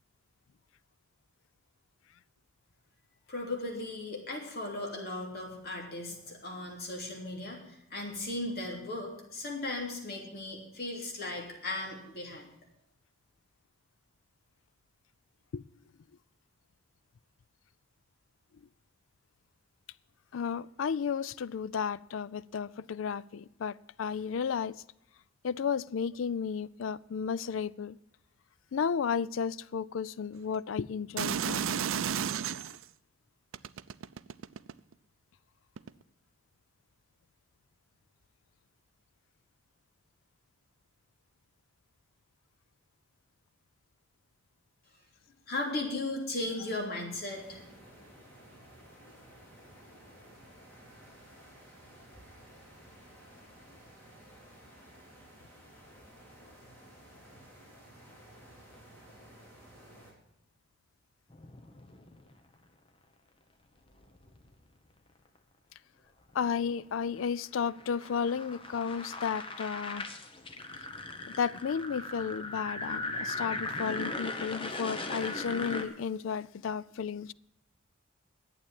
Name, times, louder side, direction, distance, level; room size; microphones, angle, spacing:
voice 1, 3.3-12.5 45.5-47.7, left 2 dB, 50° left, 3.2 m, -37 dB
voice 2, 20.3-24.8 25.4-28.0 28.7-31.8 66.3-70.1 71.3-77.3, left 6 dB, 70° left, 0.4 m, -33 dB
sound 1, 31.2-32.8 33.5-34.9 35.8-35.9, right 8 dB, 75° right, 0.4 m, -32 dB
sound 2, 47.3-60.1, right 1 dB, 10° left, 3.8 m, -54 dB
sound 3, 61.3-62.3 63.9-64.5 66.3-75.8, left 2 dB, 25° left, 1.1 m, -39 dB
11.5 x 8.5 x 7.6 m
head